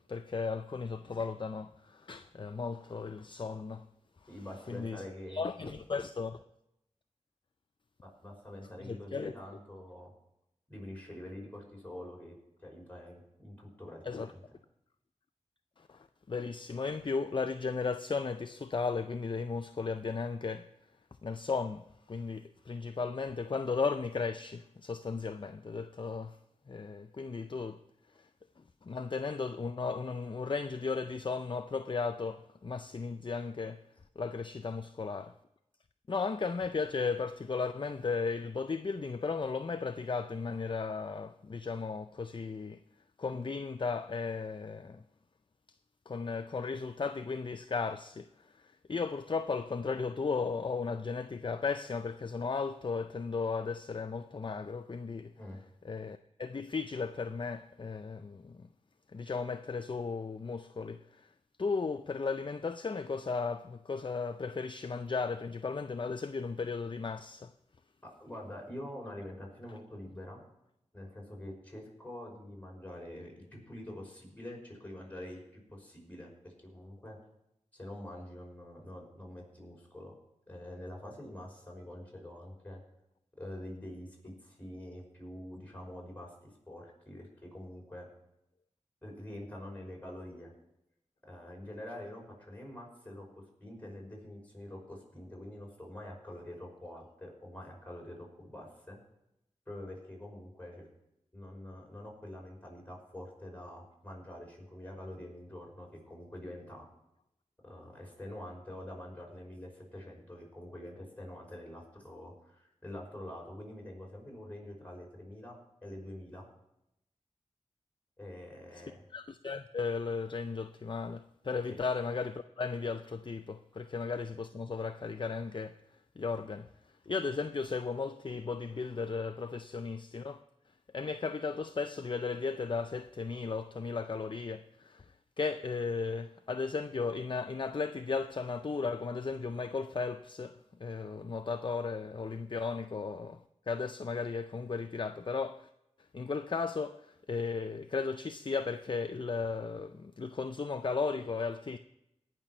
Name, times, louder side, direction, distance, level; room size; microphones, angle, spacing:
voice 1, 0.1-3.9 4.7-5.0 5.3-6.4 8.8-9.3 14.0-14.3 15.8-20.7 21.2-26.4 26.7-27.8 28.2-28.3 28.8-33.8 34.2-35.3 36.1-42.8 43.2-45.0 46.1-55.3 55.8-58.7 59.1-61.3 61.6-67.5 119.1-125.8 126.2-126.7 127.0-130.4 130.9-135.0 135.4-145.7 146.1-151.8, left 4 dB, 40° left, 0.5 m, -35 dB
voice 2, 4.3-5.7 8.0-10.1 10.7-14.2 55.4-55.6 68.0-70.4 70.9-75.4 75.7-77.2 77.7-80.1 80.5-82.8 83.4-86.3 86.7-88.1 89.0-90.5 91.2-93.3 93.6-99.0 99.7-100.9 101.3-106.9 107.6-116.5 118.2-119.0 121.7-121.8, left 1 dB, 10° left, 5.5 m, -46 dB
18.0 x 6.1 x 6.1 m
wide cardioid pair, 55°, 13 cm